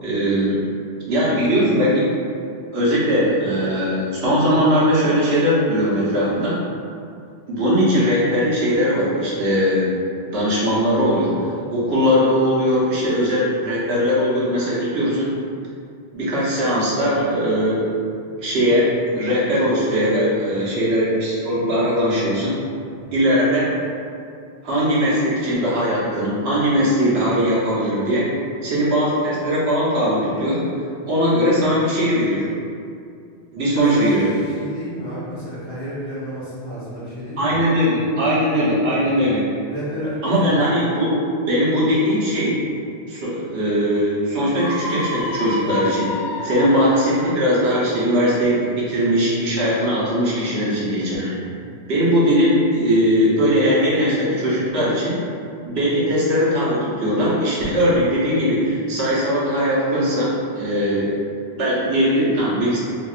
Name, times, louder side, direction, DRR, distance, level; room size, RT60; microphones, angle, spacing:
voice 1, 0.0-0.6 1.1-2.1 2.7-6.6 7.5-9.9 10.3-11.3 11.7-15.3 16.1-17.9 18.4-22.5 23.1-23.7 24.6-28.3 28.6-30.6 31.1-32.5 33.5-34.3 37.4-39.5 40.2-41.1 41.5-42.6 43.1-46.1 46.4-51.4 51.9-55.1 55.6-61.1 61.5-62.8, equal, 60° right, -7 dB, 1.0 m, -19 dB
voice 2, 33.6-37.8 39.1-40.9 46.4-46.7 51.4-51.7, equal, 20° left, -13 dB, 0.9 m, -32 dB
Screaming, 44.5-47.5, left 2 dB, 50° left, 1.0 m, -29 dB
3.5 x 2.2 x 2.3 m, 2.4 s
omnidirectional pair, 1.2 m